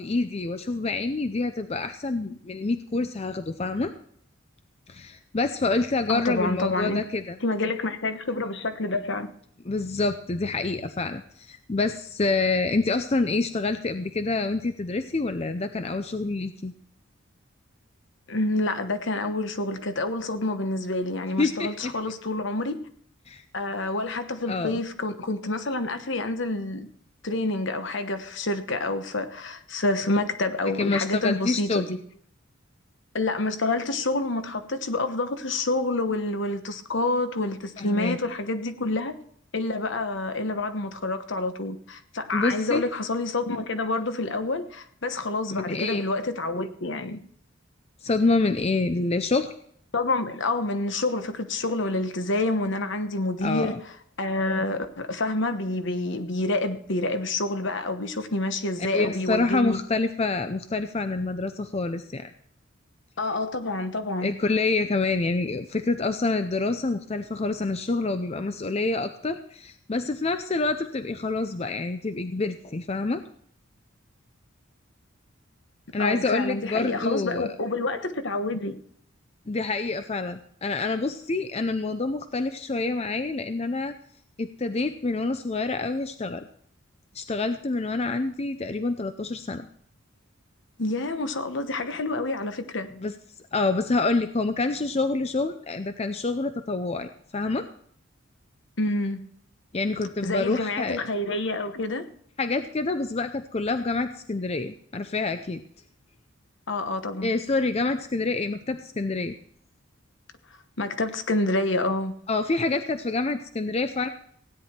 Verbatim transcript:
ايزي واشوف بعيني دي هتبقى احسن من مية كورس هاخده، فاهمه؟ بس فقلت اه اجرب طبعا الموضوع طبعا ده كده. انت مجالك محتاج خبرة بالشكل ده فعلا. بالظبط، دي حقيقة فعلا. بس آه، انتي اصلا ايه اشتغلتي قبل كده وانتي تدرسي ولا ده كان اول شغل ليكي؟ أمم، لا ده كان اول شغل، كانت اول صدمة بالنسبة لي، يعني ما اشتغلتش خالص طول عمري. آه ولا حتى في اه الصيف كن- كنت مثلا اخري انزل تريننج او حاجة في شركة او في في, في مكتب او لكن ما الحاجات اشتغلتيش البسيطة شغل. دي. لا ما اشتغلتش شغل وما اتحطيتش بقى في ضغط الشغل وال... والتاسكات والتسليمات فهماكي. والحاجات دي كلها الا بقى الا بعد ما اتخرجت على طول. فعايزه اقول لك بصي، حصل لي صدمه كده برضو في الاول، بس خلاص من بعد كده ايه؟ بالوقت اتعودت يعني. صدمة من ايه؟ الشغل؟ طبعا من اه من الشغل، فكره الشغل والالتزام وان انا عندي مدير اه آه فاهمه بي بي بيراقب بيراقب الشغل بقى، او بيشوفني ماشيه ازاي هي او الصراحة بيوجهني. مختلفة مختلفة عن المدرسة خالص يعني. اه اه طبعا طبعا. الكلية كمان يعني فكرة أصلا الدراسة مختلفة خالص عن الشغل، هو بيبقى مسؤولية أكتر، بس في نفس الوقت بتبقي خلاص بقى يعني بتبقي كبرتي، فاهمة؟ أنا اه عايزة فعلا أقولك دي حقيقة، خلاص برضو، بقى وبالوقت بتتعودي. دي حقيقة فعلا. أنا أنا بصي، أنا الموضوع مختلف شوية معايا لأن أنا ابتديت من وأنا صغيرة أوي أشتغل. اشتغلت من وأنا عندي تقريبا تلتاشر سنة. يا ما شاء الله، دي حاجة حلوة قوي على فكرة. بس اه بس هقولك هو ما كانش شغل شغل، ده كان شغل تطوعي، فاهمة؟ امم. يعني كنت زي بروح الجمعيات الخيرية او كده. حاجات كده، بس بقى كانت كلها في جامعة اسكندرية، عارفاها أكيد. اه اه إيه طبعا. سوري، جامعة اسكندرية، ايه، مكتبة اسكندرية. مكتبة اسكندرية اه. اه، في حاجات كانت في جامعة اسكندرية فعلا.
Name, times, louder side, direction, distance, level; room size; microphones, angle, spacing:
voice 1, 0.0-3.9 4.9-7.4 9.6-16.7 21.4-21.9 23.3-23.4 24.5-24.8 30.8-31.8 37.8-38.2 42.3-42.8 45.5-46.1 48.0-49.5 53.4-53.8 58.9-62.3 64.2-73.2 75.9-77.6 79.5-83.9 84.4-86.4 87.1-89.7 92.9-93.1 93.5-97.7 99.7-101.0 102.4-105.6 107.2-109.4 112.3-114.1, left 3 dB, 30° left, 0.5 m, -27 dB
voice 2, 6.1-7.0 7.4-9.3 18.3-22.9 23.5-26.9 27.2-32.0 33.1-39.2 39.5-47.2 49.9-53.8 54.2-59.8 63.2-64.3 76.0-78.8 90.8-92.9 98.8-99.2 100.2-102.0 106.7-107.3 110.8-112.1, left 2 dB, 60° left, 1.1 m, -28 dB
16.5 x 9.9 x 4.4 m
head